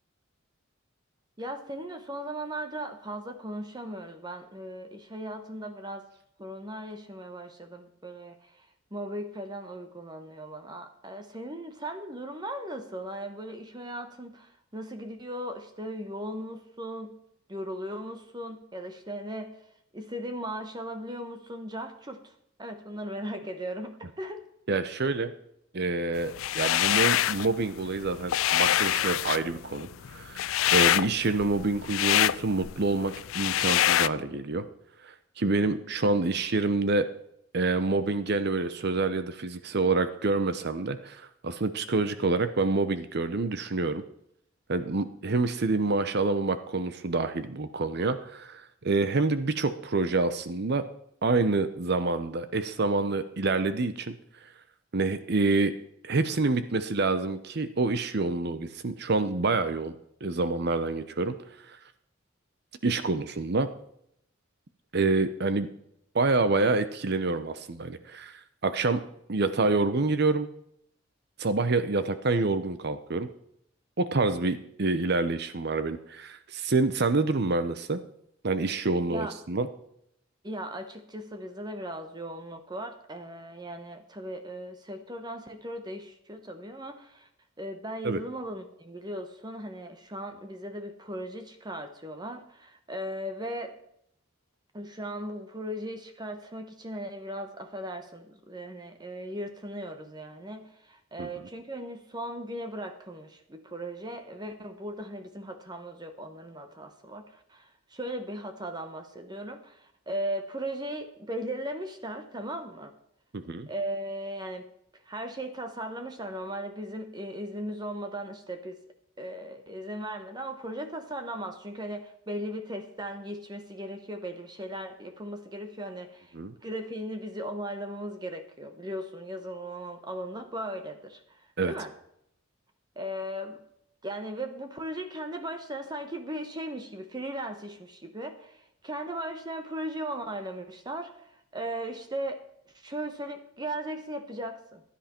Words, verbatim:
Ya seninle son zamanlarda fazla konuşamıyoruz. Ben e, iş hayatında biraz sorunlar yaşamaya başladım. Böyle mobbing falan uygulanıyor bana. E, senin sende durumlar nasıl? Yani böyle iş hayatın nasıl gidiyor? İşte yoğun musun? Yoruluyor musun? Ya da işte ne istediğin maaş alabiliyor musun? Cart curt. Evet, bunları merak ediyorum. Ya şöyle, eee ya bu mo- mobbing olayı zaten başka bir şey ayrı bir konu. Eee, bir iş yerine mobbing uyguluyorsun, mutlu olmak imkansız hale geliyor. Ki benim şu anda iş yerimde eee mobbing yani böyle sözel ya da fiziksel olarak görmesem de aslında psikolojik olarak ben mobbing gördüğümü düşünüyorum. Yani hem istediğim maaşı alamamak konusu dahil bu konuya. Eee, hem de birçok proje aslında aynı zamanda, eş zamanlı ilerlediği için Hani e, hepsinin bitmesi lazım ki o iş yoğunluğu bitsin. Şu an bayağı yoğun e, zamanlardan geçiyorum iş konusunda. E, hani bayağı bayağı etkileniyorum aslında. Hani akşam yatağa yorgun giriyorum, sabah ya- yataktan yorgun kalkıyorum. O tarz bir e, ilerleyişim var benim. Sen, sende durumlar nasıl? Hani iş yoğunluğu Ya açısından. Ya açıkçası bizde de biraz yoğunluk var. Ee, yani tabii e, sektörden sektöre değişiyor tabii ama e, ben Tabii. yazılım alanındayım biliyorsun. Hani şu an bize de bir proje çıkartıyorlar. Ee, ve şu an bu projeyi çıkartmak için hani biraz affedersin hani e, yırtınıyoruz yani. Hı E, hı. Çünkü hani son güne bırakılmış bir proje ve burada hani bizim hatamız yok, onların hatası var. Şöyle bir hatadan bahsediyorum. E, projeyi belirlemişler, tamam mı? Hı hı. Ee, Yani her şeyi tasarlamışlar. Normalde bizim e, iznimiz olmadan işte biz e, izin vermeden o proje tasarlanmaz. Çünkü hani belli bir testten geçmesi gerekiyor. Belli bir şeyler yapılması gerekiyor. Hani Hı hı. grafiğini bizi onaylamamız gerekiyor. Biliyorsun yazılım alan- alanında böyledir. Değil mi? Evet. Ee, Yani ve bu proje kendi başlarına sanki bir şeymiş gibi, freelance işmiş gibi kendi başlarına projeyi onaylamışlar. Ee, işte şöyle söyleyip geleceksin, yapacaksın.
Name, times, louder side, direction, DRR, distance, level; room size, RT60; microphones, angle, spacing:
voice 1, 1.4-6.1 6.4-8.7 8.9-17.2 17.5-19.5 19.9-22.3 22.6-24.4 79.1-79.3 80.4-87.3 87.6-93.7 94.7-112.9 113.7-114.7 115.1-118.8 119.2-126.3 126.6-131.9 133.0-133.6 134.0-142.4 142.7-144.8, right 1 dB, 20° right, 7 dB, 1.0 m, -37 dB
voice 2, 24.7-25.3 25.7-34.7 35.0-37.1 37.5-44.0 44.7-50.9 51.2-54.1 54.9-55.7 56.0-60.0 60.2-61.3 61.7-61.8 62.8-63.7 64.9-65.7 66.1-69.0 69.3-70.5 71.4-73.3 74.0-78.0 78.4-79.7 88.0-88.2 101.2-101.3 113.3-113.7 126.3-126.5 131.6-131.7, right 3 dB, 55° right, 11 dB, 0.8 m, -27 dB
sound 1, 26.3-27.5 27.9-34.1, left 12 dB, 80° left, 0.4 m, -25 dB
15.5 x 10.5 x 4.4 m, 0.73 s
head